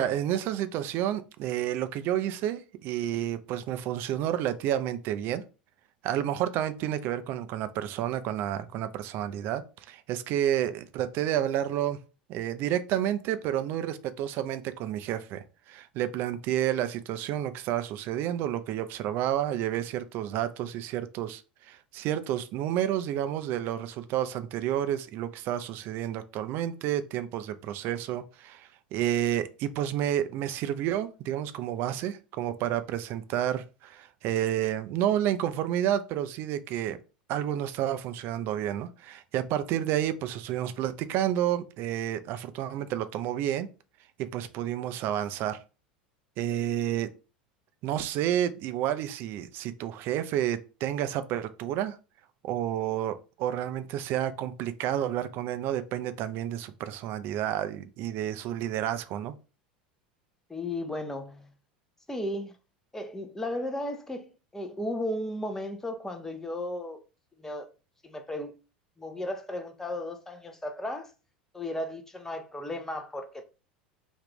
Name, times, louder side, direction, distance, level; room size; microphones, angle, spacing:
voice 1, 0.0-5.4 6.0-9.6 9.9-12.0 12.3-21.4 21.7-37.0 37.3-43.7 44.2-45.6 46.4-47.1 47.8-52.0 52.4-59.3, right 11 dB, 50° right, 0.4 m, -30 dB
voice 2, 60.5-61.5 62.1-62.6 62.9-67.0 67.4-67.7 68.0-68.5 69.0-71.1 71.5-73.4, left 1 dB, 10° left, 0.6 m, -35 dB
3.5 x 2.4 x 3.0 m
hypercardioid pair, 80°, 5 cm